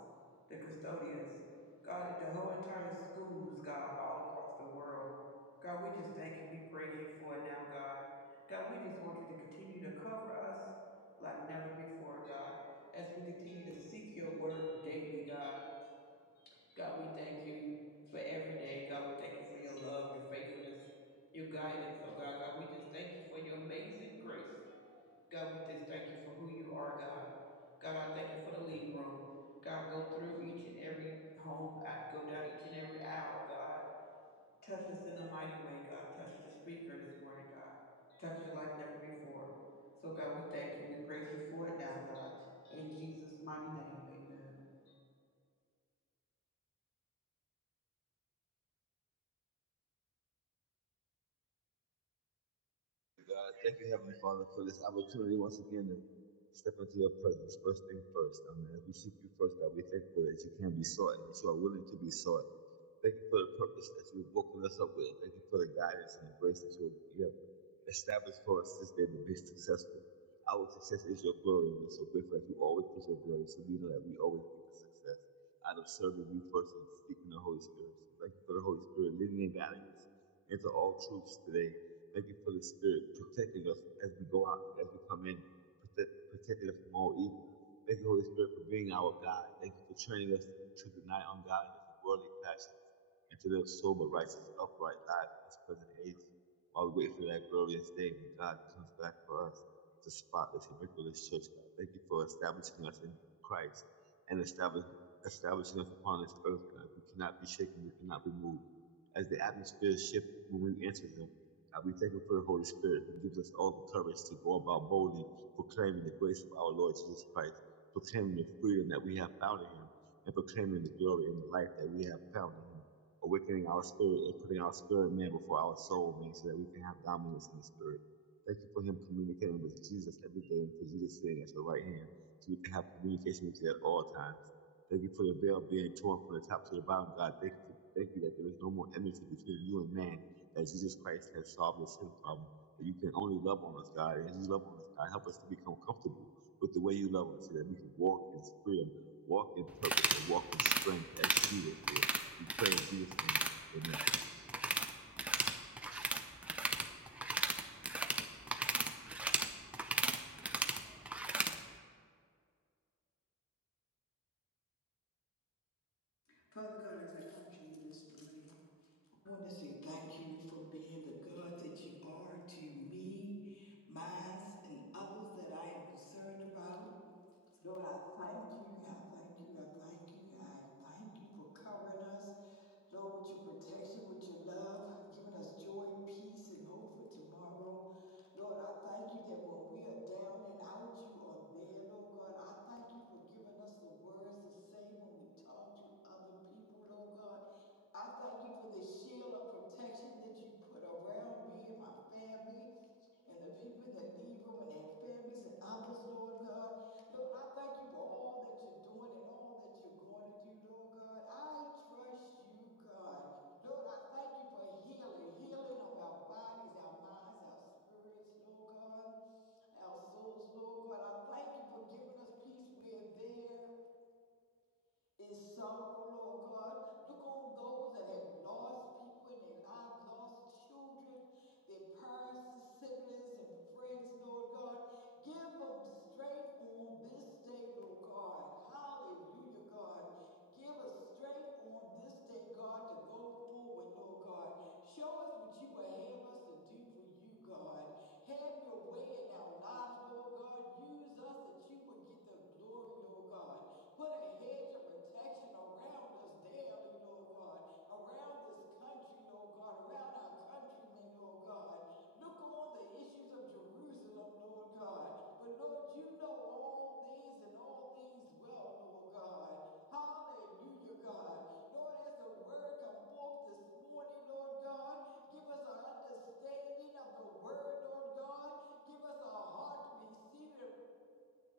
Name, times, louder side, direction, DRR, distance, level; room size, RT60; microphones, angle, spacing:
voice 1, 0.5-1.3 1.8-5.1 5.6-8.0 8.5-10.7 11.2-15.8 16.4-16.5 16.7-17.7 18.1-21.0 21.3-27.3 27.8-29.2 29.6-33.8 34.6-37.8 38.1-39.5 40.0-44.6 44.9-45.0, equal, 45° left, -5 dB, 3.8 m, -45 dB
voice 2, 53.3-56.0 56.8-59.1 59.4-62.4 63.0-67.3 67.9-70.0 70.5-74.4 75.0-75.2 75.6-76.8 77.2-77.9 78.2-79.8 80.5-81.7 82.1-83.0 83.4-85.4 86.0-86.1 86.5-87.3 87.9-89.7 90.0-90.4 90.9-91.7 92.0-92.6 93.4-94.3 94.6-95.3 95.7-96.2 96.7-99.5 100.1-101.4 101.8-103.2 103.4-103.7 104.3-104.9 105.2-106.9 107.1-108.6 109.1-110.2 110.5-111.3 111.7-115.2 115.8-117.5 118.0-119.9 120.4-122.8 123.2-128.0 128.5-132.1 132.5-134.4 134.9-137.5 138.0-140.2 140.5-142.5 142.8-146.3 146.6-148.9 149.3-152.1 152.4-153.4 153.7-154.0 155.9-156.2, right 7 dB, 90° right, 17 dB, 0.4 m, -38 dB
sound 1, 149.8-150.2 150.5-150.9 151.2-151.5 151.8-152.9 153.1-153.5 153.8-154.9 155.2-161.6, right 2 dB, 5° right, 0.4 m, -35 dB
voice 3, 166.3-168.5 169.2-176.9 177.6-197.7 197.9-202.7 203.3-213.3 213.6-219.2 219.7-223.7 225.2-265.1 265.4-269.6 269.9-280.7, equal, 75° left, -2 dB, 2.6 m, -49 dB
9.5 x 9.0 x 8.1 m, 2.2 s
head